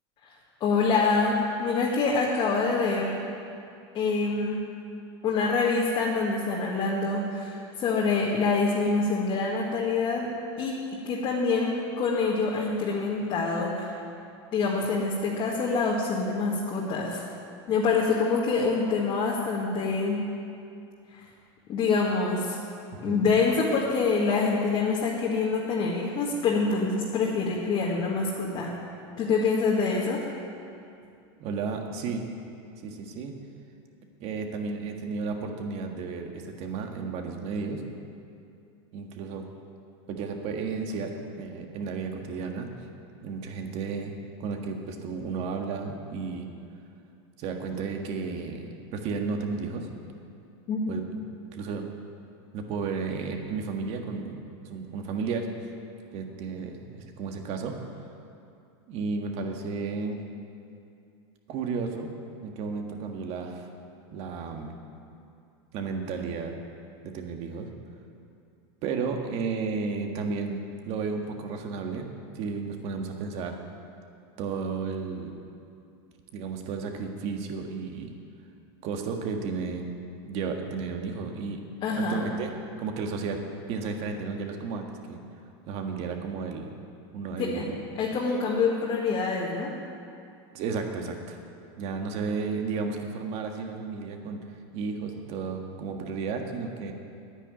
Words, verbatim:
Hola, mira que acabo de ver em, una revista en donde están hablando sobre la disminución de la natalidad y que también con ello ha incrementado, digamos, en este caso, la adopción de mascotas. Me parece como que un tema bastante, digamos, denso porque la gente ya no está queriendo tener hijos, pero entonces prefiere criar una mascota. ¿Tú qué piensas de eso? Hola, sí, sí, sí, sí. Eh, también he tenido la oportunidad de ver este tema en varios medios, incluso pues ya se puede evidenciar eh, en la vida cotidiana. Hay mucha gente con la que pues tú, uno habla y se da cuenta de que prefieren no tener hijos. Pues Ujú. incluso lo puedo ver en, en mi familia con pues, un, un familiar que tiene ese- como ese caso y me parece curioso en qué momento cambió la, la, la mentalidad de tener hijos, pero eh, también lo veo un poco razonable si nos ponemos a pensar todo el, digamos, todo el sacrificio y costo que tiene llevar, tener un hijo. Y Ajá. actualmente, como que la sociedad piensa diferente, ¿no? Ya no es como antes, que la familia era como el, uno, Sí, ha- el, hay como un cambio de prioridades, ¿no? exacto, exacto. Ya no se ve, digamos, que formar así una familia con hijos y todo como prioridad, sino que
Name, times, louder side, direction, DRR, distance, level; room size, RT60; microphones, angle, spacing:
voice 1, 0.6-3.2 3.9-4.6 5.2-10.3 10.6-14.0 14.5-17.2 17.7-20.2 21.1-21.3 21.7-22.6 23.0-28.7 29.2-30.2 50.7-50.9 81.8-82.3 87.4-87.7 88.0-89.7, left 4 dB, 35° left, -4 dB, 1.8 m, -26 dB
voice 2, 22.9-23.3 31.4-32.3 32.8-33.3 34.2-37.8 38.9-39.5 40.1-42.7 43.2-44.1 44.4-46.5 47.4-49.9 50.9-51.0 51.5-51.9 52.5-54.4 54.6-55.5 56.1-57.8 58.9-60.2 61.5-62.1 62.4-63.7 64.1-64.7 65.7-66.5 67.0-67.7 68.8-72.1 72.3-73.6 74.4-75.4 76.3-78.1 78.8-79.9 80.3-81.6 82.0-82.5 82.8-83.4 83.7-85.2 85.7-86.7 87.1-87.7 90.5-91.4 91.8-94.4 94.7-96.9, right 5 dB, 45° right, 4 dB, 1.7 m, -33 dB
9.9 x 9.7 x 9.5 m, 2.5 s
supercardioid pair, 140°, 14 cm